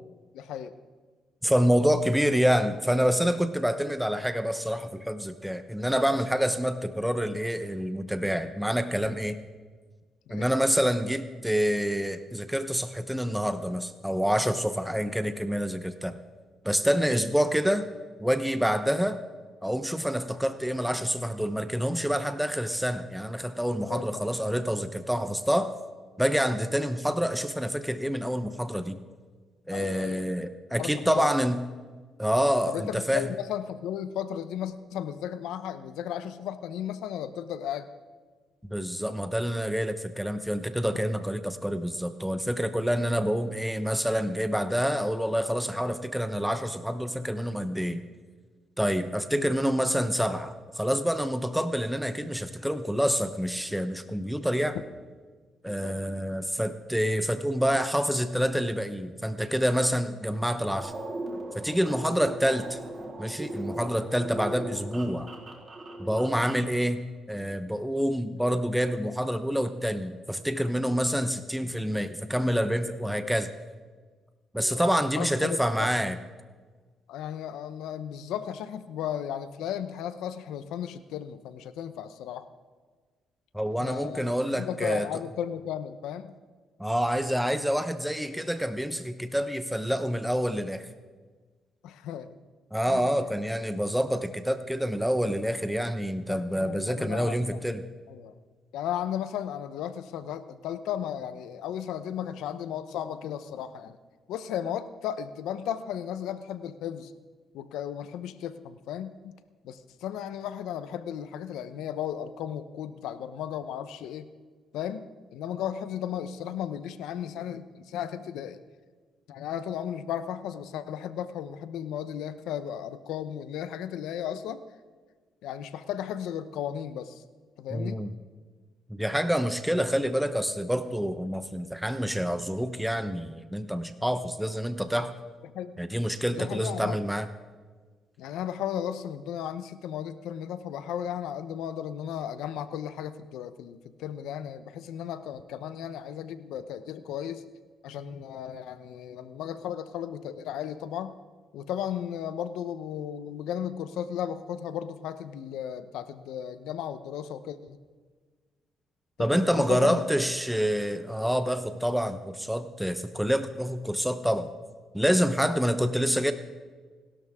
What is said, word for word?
دي حقيقة. فالموضوع كبير يعني. فانا بس انا كنت بعتمد على حاجه بقى الصراحه في الحفظ بتاعي، ان انا بعمل حاجه اسمها التكرار الايه المتباعد. معنى الكلام ايه؟ ان انا مثلا جيت آه، ذاكرت صفحتين النهارده مثلا او عشر صفح ايا كان الكميه اللي ذاكرتها، بستنى اسبوع كده واجي بعدها اقوم شوف انا افتكرت ايه من العشر صفح دول، ما اركنهمش بقى لحد اخر السنه. يعني انا خدت اول محاضره خلاص قريتها وذاكرتها وحفظتها، باجي عند تاني محاضره اشوف انا فاكر ايه من اول محاضره دي. آه، اكيد طب طبعا إن- طب اه انت انت بتحب فاهم. مثلا في خلال الفترة دي مثلا بتذاكر معاها، بتذاكر عشر صفح تانيين مثلا، ولا بتفضل قاعد؟ بالظبط، ما ده اللي انا جاي لك في الكلام فيه. انت كده كانك قريت افكاري بالظبط. هو الفكره كلها ان انا بقوم ايه مثلا جاي بعدها اقول والله خلاص احاول افتكر انا العشر صفحات دول فاكر منهم قد ايه. طيب افتكر منهم مثلا سبعه، خلاص بقى انا متقبل ان انا اكيد مش هفتكرهم كلها، اصلك مش مش كمبيوتر يعني. آه فت فتقوم بقى حافظ الثلاثه اللي باقيين، فانت كده مثلا جمعت العشر. فتيجي المحاضره الثالثه، ماشي، المحاضره الثالثه بعدها باسبوع بقوم عامل ايه؟ آه بقوم برضو جايب المحاضرة الأولى والتانية فافتكر منهم مثلا ستين في المية، فكمل أربعين في المية وهكذا. بس طبعا دي مش هتنفع طيب معاك. يعني أنا بالظبط، عشان احنا في يعني في ليالي الامتحانات خلاص، احنا بنفنش الترم، فمش هتنفع الصراحة. هو أنا ممكن يعني أقول لك عندك اه عايز ط- ترم كامل، فاهم؟ آه، عايزة عايزة واحد زي كده كان بيمسك الكتاب يفلقه من الأول للآخر. اه اه كان يعني بظبط الكتاب كده من الأول للآخر. يعني أنت ب- بذاكر من أول يوم في ايوه الترم. ايوه. يعني انا عندي مثلا، انا دلوقتي السنه الثالثه، ما يعني اول سنتين ما كانش عندي مواد صعبه كده الصراحه يعني. بص، هي مواد ت- تبان تافهه للناس اللي هي بتحب الحفظ وك... وما تحبش تفهم، فاهم؟ بس انا يعني واحد، انا بحب الحاجات العلميه بقى، والارقام والكود بتاع البرمجه وما اعرفش ايه، فاهم؟ انما جو الحفظ ده ما- الصراحه ما بيجيش معايا من سنه من ساعه ابتدائي. يعني انا طول عمري مش بعرف احفظ، بس انا بحب افهم وبحب المواد اللي هي فيها بقى ارقام، واللي هي الحاجات اللي هي اصلا يعني مش محتاجه حفظ غير قوانين بس. انت فاهمني؟ مم. دي حاجة مشكلة، خلي بالك. أصل برضه هما في الامتحان مش هيعذروك يعني إن أنت مش حافظ، لازم أنت تحفظ. دي حقيقة. يعني دي دي مشكلتك ولازم حقيقة تتعامل يعني. معاها. يعني أنا بحاول أرسم الدنيا، عندي ست مواد الترم ده، فبحاول يعني على قد ما أقدر إن أنا أجمع كل حاجة في الدر- في ال- في الترم ده، يعني بحيث إن أنا ك- كمان يعني عايز أجيب تقدير كويس، عشان آه، يعني لما أجي أتخرج أتخرج بتقدير عالي طبعا. وطبعا آه، برضو بجانب الكورسات اللي أنا باخدها برضو في حياتي ال- بتاعت الجامعة والدراسة وكده. طب أنت ما أنت بتاخد كورسات؟ جربتش؟ آه باخد طبعا كورسات في الكلية، كنت باخد كورسات طبعا. لازم حد، ما أنا كنت لسه جاي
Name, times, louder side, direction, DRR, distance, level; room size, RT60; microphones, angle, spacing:
voice 1, 0.3-0.7 10.3-10.5 23.9-24.0 29.7-30.2 30.8-31.3 32.7-37.9 49.3-49.5 55.7-55.9 73.2-73.3 74.6-75.9 77.1-82.5 83.8-86.3 91.8-92.3 92.9-93.2 96.3-97.6 98.1-98.3 98.7-104.0 104.3-107.1 107.5-109.1 109.6-114.3 114.7-118.6 119.3-124.6 125.4-127.2 127.6-128.0 135.4-135.8 136.3-137.0 138.2-147.4 147.8-151.2 151.5-157.8 159.2-160.0 165.4-165.6, left 9 dB, 90° left, 12 dB, 0.9 m, -35 dB
voice 2, 1.4-9.3 10.3-16.1 16.6-17.9 18.2-19.2 19.6-25.7 26.2-29.0 29.7-31.6 32.2-33.3 38.7-48.0 48.8-54.8 55.6-60.9 61.5-62.8 63.2-65.3 66.0-67.0 67.3-73.5 74.5-76.2 83.5-85.1 86.8-90.9 92.7-97.8 127.7-128.1 128.9-135.1 135.8-137.3 159.2-164.5 164.9-166.3, equal, ahead, 9 dB, 0.9 m, -27 dB
sound 1, 60.8-66.7, right 2 dB, 35° right, 3.3 m, -39 dB
29.0 x 12.5 x 3.7 m, 1.4 s
cardioid pair, 90°, 0 cm